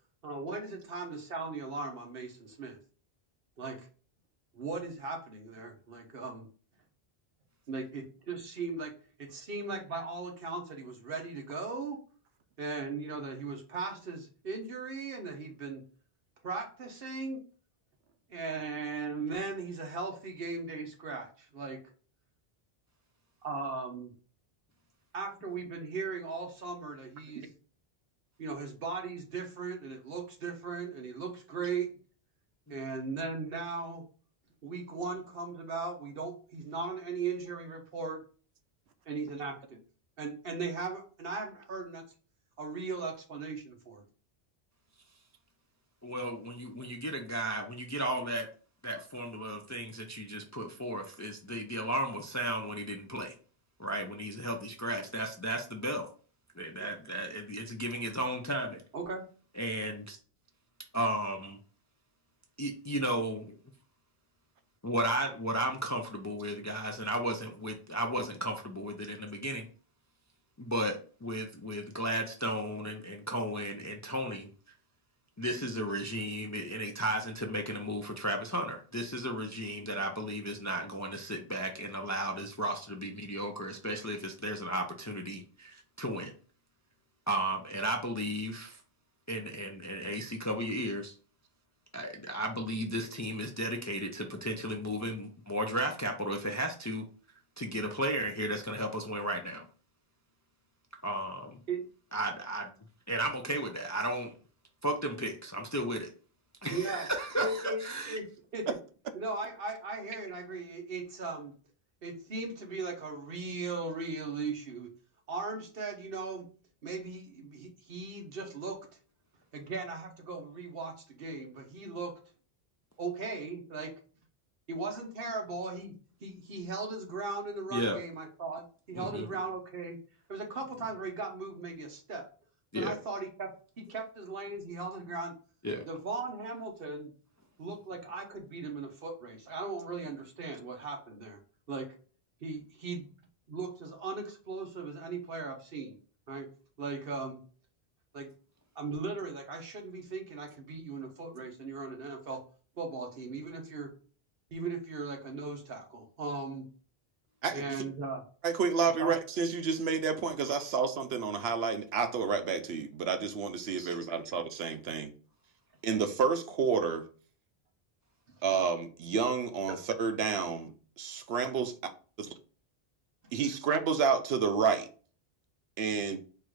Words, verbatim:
Uh, when is it time to sound the alarm on Mason Smith? Like, what is happening there? Like, um, like it just seemed like it seemed like by all accounts that he was ready to go, and you know that he was past his injury and that he'd been practicing, and then he's a healthy game day scratch. Like, um, after we've been hearing all summer that he's, you know, his body's different and it looks different and he looks great. And then now week one comes about. We don't, he's not on any injury report and he's inactive. And, and they haven't, and I haven't heard and that's a real explanation for it. Well, when you, when you get a guy, when you get all that, that formula of things that you just put forth, is the, the alarm will sound when he didn't play, right? When he's a healthy scratch, that's, that's the bell. That that it's giving its own timing. Okay. And, um, it, you know, what I what I'm comfortable with, guys, and I wasn't with I wasn't comfortable with it in the beginning, but with with Gladstone and, and Cohen and Tony, this is a regime, and it ties into making a move for Travis Hunter. This is a regime that I believe is not going to sit back and allow this roster to be mediocre, especially if it's, there's an opportunity to win. Um, and I believe, in, in, in A C, cover your ears, I, I believe this team is dedicated to potentially moving more draft capital if it has to, to get a player in here that's going to help us win right now. Um, I, I and I'm okay with that. I don't, fuck them picks. I'm still with it. Yeah. it, it, it, no, I, I, I hear it and I agree. It, it's, um, it seems to be like a real, real issue. Armstead, you know, maybe he, he just looked, again, I have to go rewatch the game, but he looked okay. Like, he wasn't terrible. He he, he held his ground in the run yeah. game, I thought. He held mm-hmm. his ground okay. There was a couple times where he got moved maybe a step. But yeah. I thought he kept he kept his lanes. He held his ground. Yeah. Devon Hamilton looked like I could beat him in a foot race. I don't really understand what happened there. Like, he he... looked as unexplosive as any player I've seen, right? Like, um, like I'm literally like, I shouldn't be thinking I could beat you in a foot race and you're on an N F L football team, even if you're, even if you're like a nose tackle. Um, I, and uh, right quick, Lobby, right? Since you just made that point, because I saw something on a highlight, and I'll throw it right back to you. But I just wanted to see if everybody saw the same thing. In the first quarter, um, Young on third down scrambles out. He scrambles out to the right, and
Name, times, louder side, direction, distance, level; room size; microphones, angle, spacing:
voice 1, 0.2-2.8 3.6-3.9 4.5-6.5 7.7-8.9 9.2-12.0 12.6-15.8 16.4-17.4 18.3-21.8 23.4-24.1 25.1-27.5 28.4-32.0 32.7-34.1 34.6-38.2 39.1-39.8 40.2-42.0 42.6-44.0 58.9-59.2 101.7-101.8 106.7-107.1 107.4-107.8 108.1-108.3 108.5-108.8 109.1-111.5 112.0-114.9 115.3-116.5 116.8-118.9 119.5-122.1 123.0-123.9 124.7-126.0 126.2-130.0 130.3-132.3 132.7-135.4 135.9-137.1 137.6-141.4 141.7-141.9 142.4-143.1 143.5-146.0 146.3-146.5 146.8-147.4 148.1-148.3 148.7-152.4 152.8-153.9 154.5-156.7 157.5-158.2 159.0-159.1 173.2-173.4, right 4 dB, 65° right, 1.1 m, -38 dB
voice 2, 46.0-48.5 48.8-53.3 53.8-56.1 56.6-58.8 59.6-60.2 60.9-61.6 62.6-63.6 64.8-69.7 70.6-74.5 75.4-86.3 87.3-88.8 89.3-91.1 91.9-97.1 97.6-99.7 101.0-101.6 102.1-102.7 103.1-104.3 104.8-106.1 106.6-108.2 127.7-128.0 128.9-129.3 132.7-132.9 135.6-135.8 160.5-160.6 163.8-164.0, right 1 dB, 25° left, 0.4 m, -34 dB
voice 3, 158.4-165.1 165.8-167.0 168.4-171.7 172.2-172.3 173.3-174.9 175.8-176.2, right 5 dB, 85° right, 0.8 m, -30 dB
4.4 x 2.5 x 4.6 m
omnidirectional pair, 1.1 m